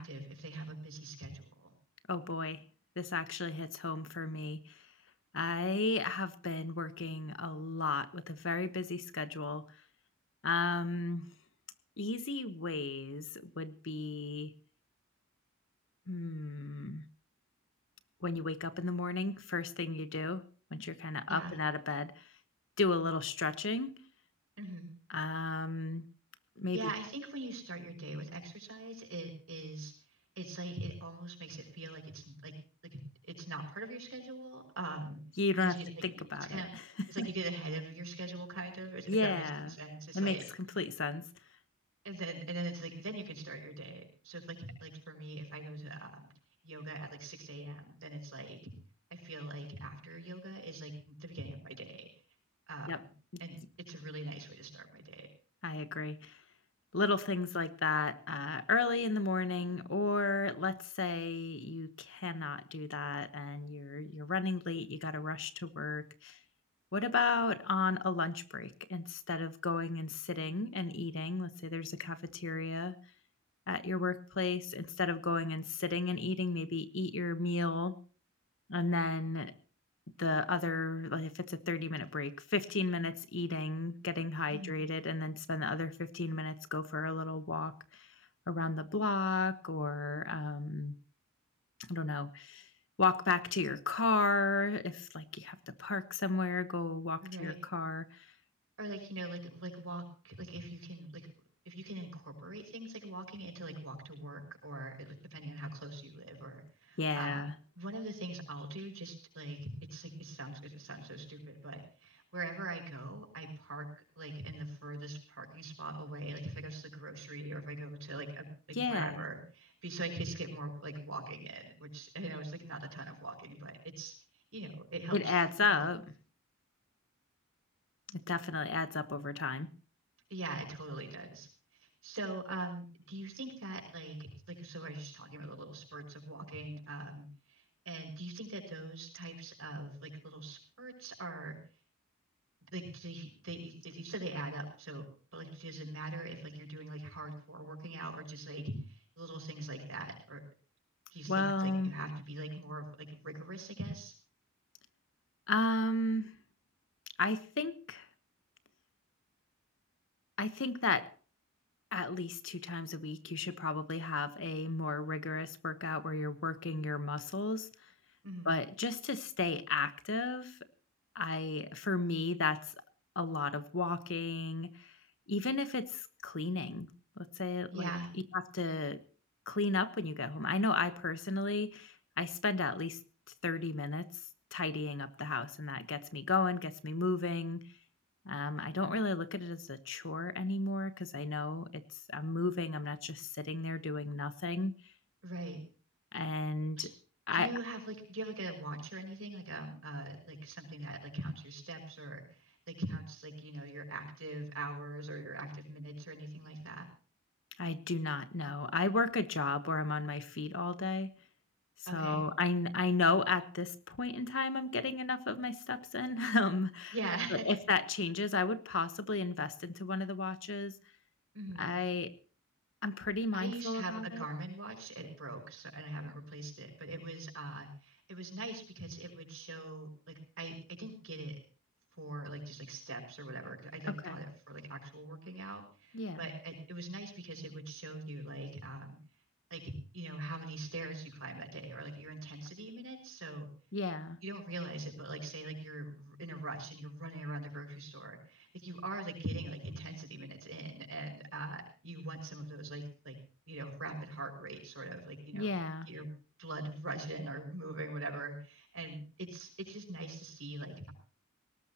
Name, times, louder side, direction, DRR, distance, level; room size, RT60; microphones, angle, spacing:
voice 1, 0.0-1.7 21.3-21.6 24.6-24.9 26.7-29.9 30.4-32.5 32.9-33.0 33.3-35.2 35.6-35.9 36.4-36.7 37.1-40.4 42.0-46.3 46.6-48.7 49.1-52.1 52.7-53.0 53.4-53.6 53.9-55.3 84.5-84.8 97.2-97.5 98.8-101.3 101.7-107.4 107.8-113.9 114.2-124.1 124.5-125.4 125.6-125.9 130.3-131.5 132.0-141.6 142.7-150.4 151.1-154.1 168.2-168.5 177.7-178.1 195.2-195.6 196.8-196.9 197.3-206.9 211.9-212.3 216.9-217.5 221.3-221.7 223.3-231.4 232.0-239.0 239.5-243.5 244.2-253.2 253.5-255.5 255.9-256.1 256.4-260.9, right 2 dB, 85° right, 4 dB, 5.8 m, -42 dB
voice 2, 2.1-2.6 3.0-4.7 5.3-9.6 10.4-11.3 12.0-14.5 16.1-17.0 18.2-20.4 20.7-22.2 22.8-24.0 25.1-26.0 26.6-26.8 35.4-35.8 36.0-36.8 37.2-37.3 39.1-39.7 40.1-40.4 40.8-41.2 52.9-53.0 55.6-56.4 56.9-66.4 66.9-73.0 73.7-77.9 78.7-79.5 80.2-88.1 88.5-90.9 91.9-92.7 93.0-98.2 107.0-107.5 118.7-119.2 125.1-126.0 128.1-129.7 151.3-151.9 155.5-156.3 157.2-158.1 160.4-161.1 161.9-167.7 168.4-170.6 171.1-172.7 173.2-174.9 175.3-176.9 177.2-179.0 179.5-183.0 183.4-184.1 184.5-187.6 188.2-191.8 192.1-194.7 196.1-196.9 197.3-197.5 207.6-211.1 211.9-216.9 217.3-220.7 221.6-222.1 222.8-224.2 234.0-234.2 235.9-236.2 243.7-244.2 255.3-255.9, left 3 dB, 65° left, 14 dB, 1.2 m, -34 dB
19.0 x 18.5 x 2.9 m, 0.37 s
head